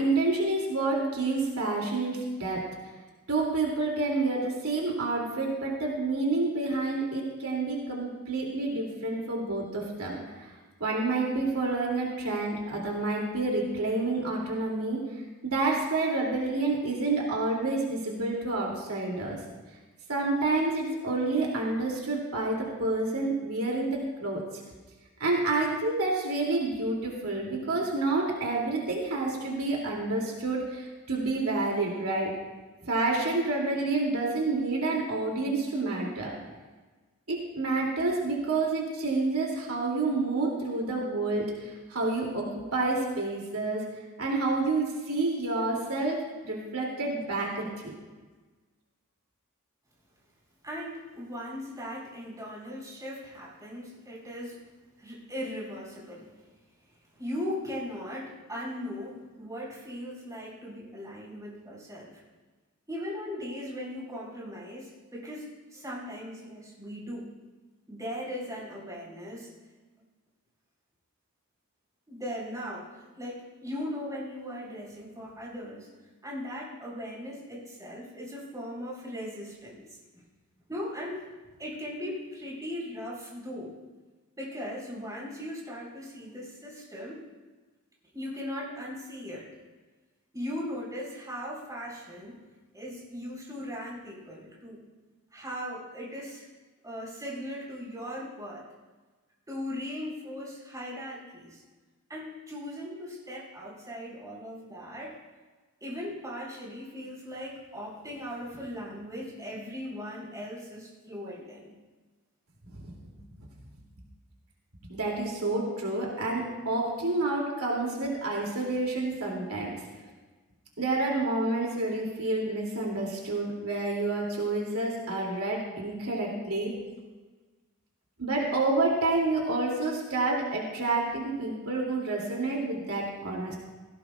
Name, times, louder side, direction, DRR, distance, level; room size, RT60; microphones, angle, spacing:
voice 1, 0.0-2.6 3.3-10.5 10.8-19.4 20.1-24.4 25.2-32.3 32.8-36.3 37.3-43.8 44.2-46.2 46.4-47.9 112.6-112.9 114.8-119.9 120.8-126.7 128.2-133.6, right 2 dB, 75° right, -2 dB, 2.8 m, -29 dB
voice 2, 50.6-54.6 55.0-56.3 57.1-62.2 62.9-67.3 67.9-69.5 72.1-72.9 73.2-75.9 76.2-79.8 80.7-81.2 81.6-83.8 84.3-87.2 88.1-89.5 90.3-92.4 92.7-94.8 95.3-96.5 96.8-98.7 99.5-101.6 102.1-105.2 105.8-111.7, equal, 15° right, -4 dB, 4.9 m, -38 dB
17.5 x 17.0 x 2.4 m, 1.3 s
head